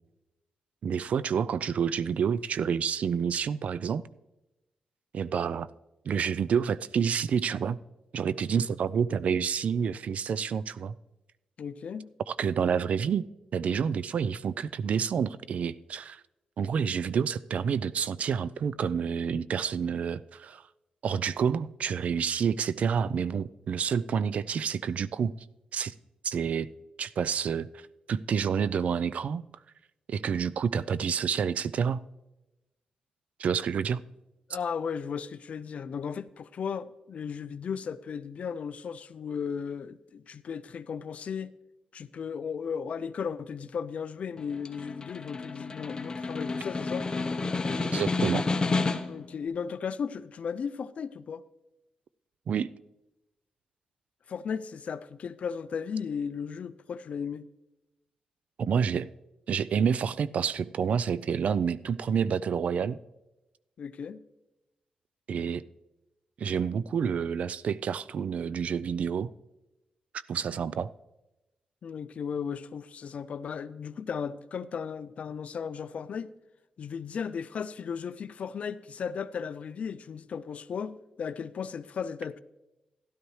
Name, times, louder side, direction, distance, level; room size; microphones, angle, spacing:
voice 1, 0.8-4.0 5.1-5.7 6.1-7.8 8.1-10.9 12.3-13.2 13.5-16.2 16.6-20.6 21.0-25.3 25.7-25.9 26.2-26.7 27.0-29.4 30.1-32.0 33.4-34.0 47.8-48.5 52.5-52.7 58.6-59.1 59.5-63.0 65.3-65.6 66.4-69.3 70.3-70.9, right 7 dB, 70° right, 0.3 m, -28 dB
voice 2, 11.6-12.1 34.5-41.5 41.9-47.1 49.0-51.4 54.3-57.5 63.8-64.2 71.8-76.3 76.8-82.4, left 6 dB, 65° left, 0.4 m, -35 dB
Snare drum, 44.4-49.3, left 3 dB, 35° left, 0.8 m, -30 dB
13.0 x 12.0 x 3.2 m
cardioid pair, 75°, 2 cm